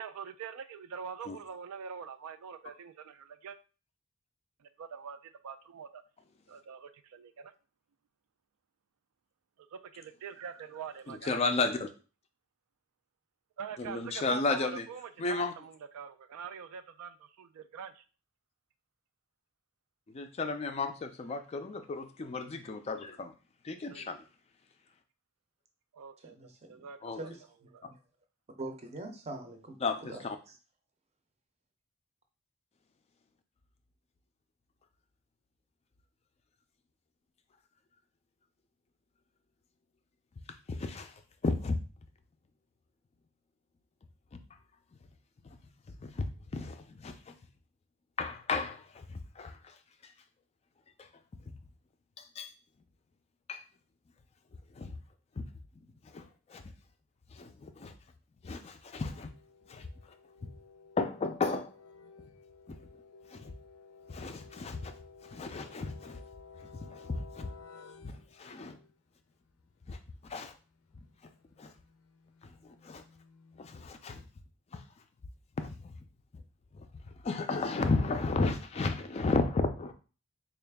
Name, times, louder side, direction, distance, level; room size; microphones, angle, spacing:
voice 1, 0.0-3.6 4.6-6.0 6.5-7.5 9.6-11.4 13.6-18.0 23.9-24.1 25.9-27.2 27.7-27.8, right 6 dB, 80° right, 0.3 m, -44 dB
voice 2, 11.1-11.9 13.8-14.9 15.2-15.5 20.1-23.3 23.6-24.3 27.0-27.2 29.8-30.4 40.7-41.8 44.3-44.6 45.4-45.6 45.9-47.4 48.2-50.1 51.0-51.1 52.2-52.5 53.5-53.7 54.7-55.0 55.4-55.5 56.0-56.7 57.3-58.0 58.4-59.3 59.7-60.2 60.4-60.5 61.0-61.7 62.7-62.8 63.3-63.5 64.1-66.2 66.6-67.5 68.0-68.8 69.9-70.6 70.9-71.3 71.6-71.7 72.4-73.0 73.6-74.3 74.7-75.0 75.6-76.0 76.3-76.4 76.7-79.9, left 3 dB, 30° left, 0.3 m, -34 dB
voice 3, 26.2-26.9 27.2-27.4 27.8-27.9 28.6-29.8 30.1-30.2, right 2 dB, 30° right, 0.5 m, -42 dB
sound 1, 59.0-68.9 71.1-73.8, left 5 dB, 90° left, 0.5 m, -55 dB
3.8 x 2.4 x 3.4 m
head